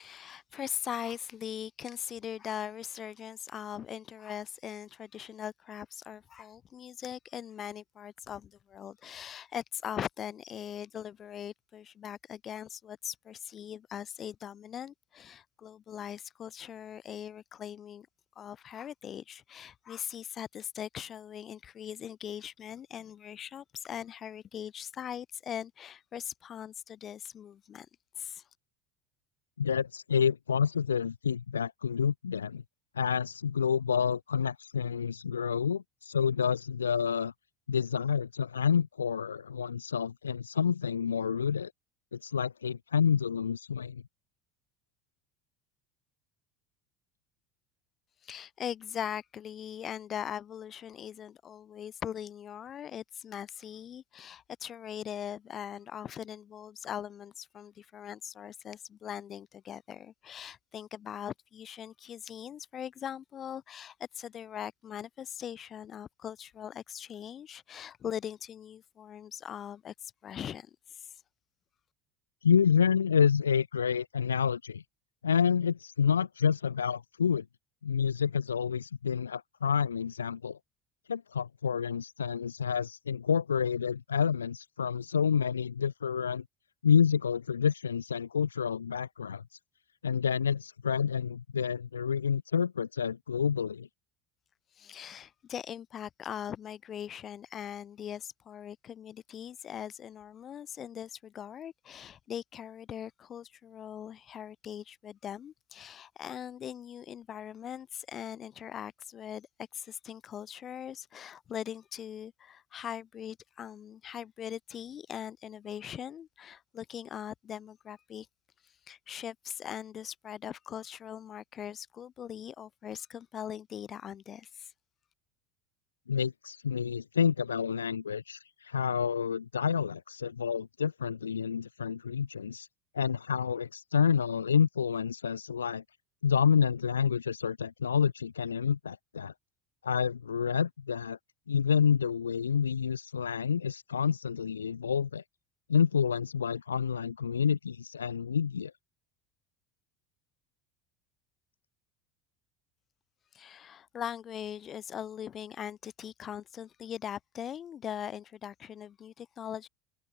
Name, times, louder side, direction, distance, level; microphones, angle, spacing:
voice 1, 0.0-18.1 18.4-27.9 28.2-28.4 48.2-71.1 94.8-109.5 109.7-118.3 118.9-124.7 153.3-159.7, left 9 dB, 35° left, 7.3 m, -41 dB
voice 2, 29.6-32.6 32.9-37.3 37.7-41.7 42.1-44.0 72.4-74.8 75.2-77.4 77.8-80.6 81.1-86.4 86.8-89.4 90.0-93.9 126.1-132.7 132.9-135.8 136.2-139.3 139.8-141.2 141.5-145.2 145.7-148.7, left 7 dB, 75° left, 0.6 m, -28 dB
figure-of-eight pair, 70°, 0 cm